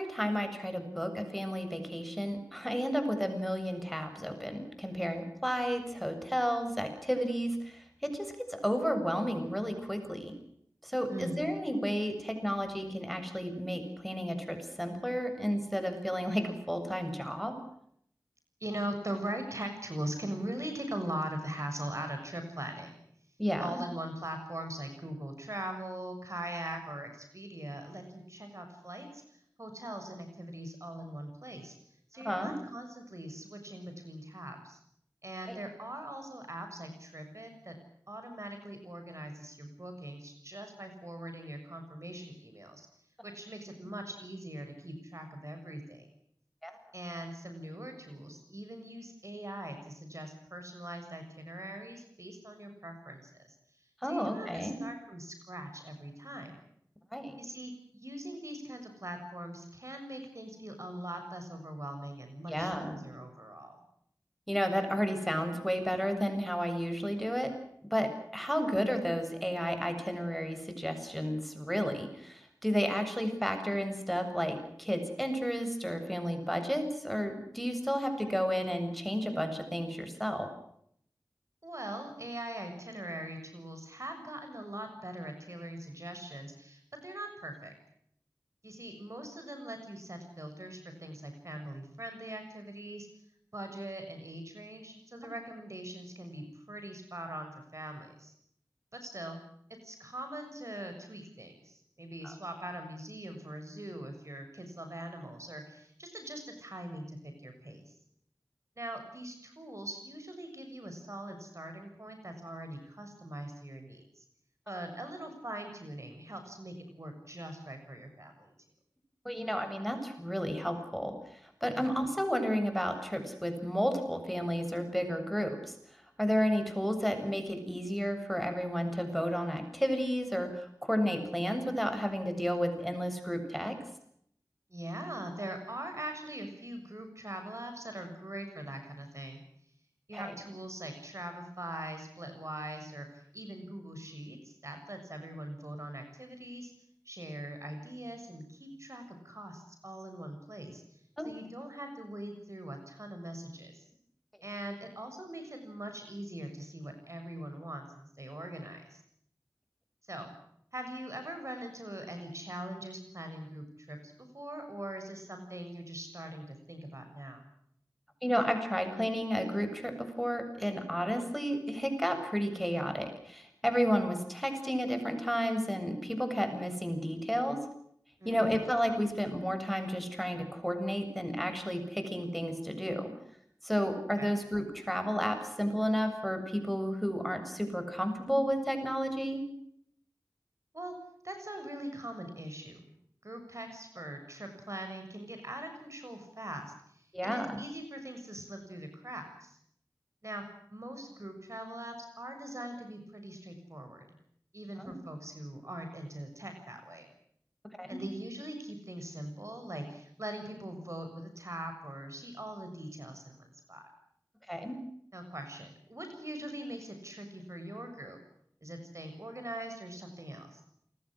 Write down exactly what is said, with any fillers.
Every time I try to book a family vacation, I end up with a million tabs open, comparing flights, hotels, activities. It just gets overwhelming really quickly. So, is there any way technology can actually make planning a trip simpler instead of feeling like a full time job? You know, the right tech tools can really take a lot of the hassle out of trip planning. Yeah. All-in-one platforms like Google Travel, Kayak, or Expedia let you check out flights, hotels, and activities all in one place. So you're Huh? not constantly switching between tabs. And there are also apps like TripIt that automatically organizes your bookings just by forwarding your confirmation emails, which makes it much easier to keep track of everything. And some newer tools even use A I to suggest personalized itineraries based on your preferences. So you Oh, don't have to okay. start from scratch every time. Right. You see, using these kinds of platforms can make things feel a lot less overwhelming and much Yeah. smoother overall. You know, that already sounds way better than how I usually do it. But how good are those A I itinerary suggestions really? Do they actually factor in stuff like kids' interest or family budgets? Or do you still have to go in and change a bunch of things yourself? Well, A I itinerary tools have gotten a lot better at tailoring suggestions, but they're not perfect. You see, most of them let you set filters for things like family friendly activities, budget, and age range, so the recommendations can be pretty spot on for families. But still, it's common to tweak things. Maybe swap out a museum for a zoo if your kids love animals, or just adjust the timing to fit your pace. Now, these tools usually give you a solid starting point that's already customized to your needs, but a little fine tuning helps make it work just right for your family, too. Well, you know, I mean, that's really helpful. But I'm hmm also wondering about trips with multiple families or bigger groups. Are there any tools that make it easier for everyone to vote on activities or coordinate plans without having to deal with endless group text? Yeah, there are actually a few group travel apps that are great for that kind of thing. You have Okay. tools like Travify, Splitwise, or even Google Sheets that lets everyone vote on activities, share ideas, and keep track of costs all in one place. So you Okay. don't have to wade through a ton of messages. And it also makes it much easier to see what everyone wants and stay organized. So, have you ever run into any challenges planning group trips before, or is this something you're just starting to think about now? You know, I've tried planning a group trip before, and honestly, it got pretty chaotic. Everyone was texting at different times, and people kept missing details. You know, it hmm felt like we spent more time just trying to coordinate than actually picking things to do. So, are Okay. those group travel apps simple enough for people who aren't super comfortable with technology? Well, that's a really common issue. Group texts for trip planning can get out of control fast, and it's Yeah. easy for things to slip through the cracks. Now, most group travel apps are designed to be pretty straightforward, even for folks who aren't into tech that way. And Okay. they usually keep things simple, like letting people vote with a tap or see all the details in one spot. Okay. Now, question: what usually makes it tricky for your group? Is it staying organized or something else?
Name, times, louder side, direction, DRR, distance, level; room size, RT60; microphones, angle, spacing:
voice 1, 0.0-10.3 10.8-17.6 23.4-23.8 32.2-32.5 46.6-46.7 54.0-54.8 57.1-57.3 62.5-63.0 64.5-67.5 67.9-80.5 119.2-121.1 121.6-125.7 126.2-133.8 140.1-140.3 151.2-151.3 168.2-177.6 178.2-183.1 183.6-189.4 197.1-197.6 204.8-204.9 207.8-208.0 214.5-214.8, equal, ahead, 6 dB, 7.6 m, -32 dB
voice 2, 11.0-11.4 18.6-23.0 23.6-29.2 29.6-31.7 32.1-34.8 35.2-37.8 38.1-42.9 43.2-46.1 46.9-53.6 54.0-56.6 57.4-63.8 81.6-87.7 88.6-93.1 93.5-98.3 98.9-99.4 99.8-107.9 108.8-114.2 114.7-118.5 121.7-121.9 134.7-139.4 140.1-146.7 147.1-153.8 154.4-159.0 160.1-160.3 160.7-167.4 178.2-178.6 184.1-184.3 190.7-190.9 191.2-192.8 193.2-199.6 200.2-200.4 200.7-204.1 204.5-207.1 207.9-213.8 215.1-218.2 218.6-220.6, right 1 dB, 45° right, 6 dB, 7.0 m, -42 dB
28.0 x 21.5 x 6.4 m, 0.69 s
wide cardioid pair, 40°, 7 cm